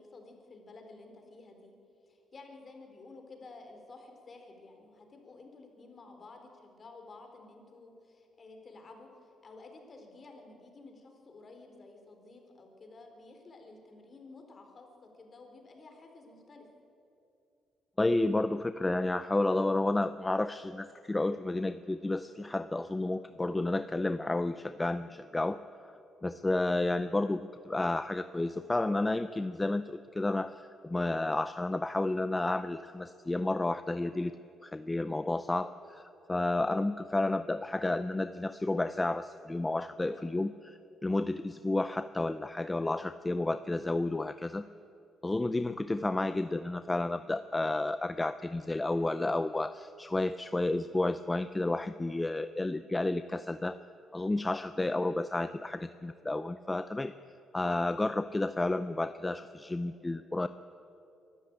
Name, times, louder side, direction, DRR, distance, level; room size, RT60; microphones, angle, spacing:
voice 1, 0.0-1.7 2.1-14.9 15.1-16.7, left 3 dB, 40° left, 4 dB, 3.8 m, -52 dB
voice 2, 18.0-25.6 26.2-44.6 45.2-53.8 54.1-57.1 57.5-60.5, left 2 dB, 15° left, 12 dB, 0.5 m, -31 dB
24.0 x 12.5 x 8.6 m, 2.8 s
cardioid pair, 90°, 0 cm